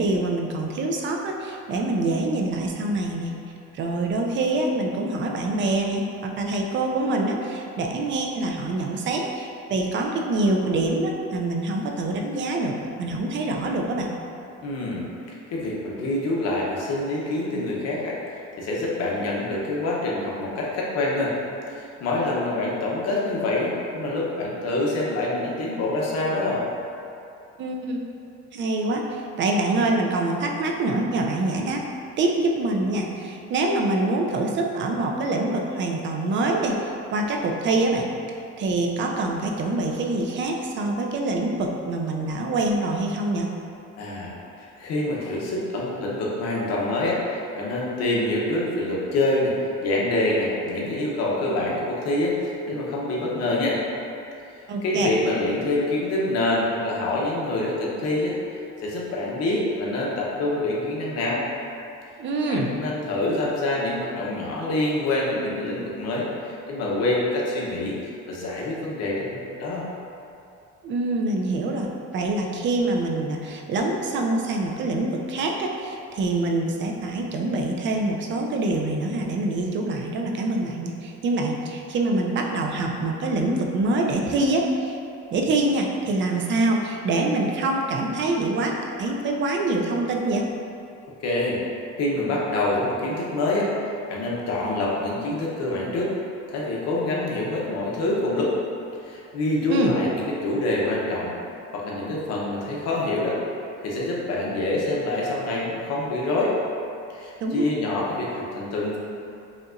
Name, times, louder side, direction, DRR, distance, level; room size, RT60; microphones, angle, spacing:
voice 1, 0.0-3.3 3.7-14.1 27.6-28.0 28.5-31.8 32.2-38.1 38.6-43.5 54.7-55.1 62.2-62.7 70.8-71.9 72.1-85.0 85.3-90.5 99.6-100.0 107.4-107.7, right 2 dB, 40° right, 1 dB, 0.4 m, -25 dB
voice 2, 14.6-15.1 15.5-21.3 21.7-26.6 44.0-44.3 44.6-49.5 49.8-53.8 54.8-61.4 62.5-67.9 68.3-69.9 91.2-91.6 92.0-93.7 94.1-96.1 96.5-98.5 99.0-101.3 101.7-103.4 103.8-106.6 107.1-109.0, left 2 dB, 60° left, -4 dB, 0.8 m, -26 dB
5.1 x 2.9 x 2.4 m, 2.6 s
cardioid pair, 175°, 29 cm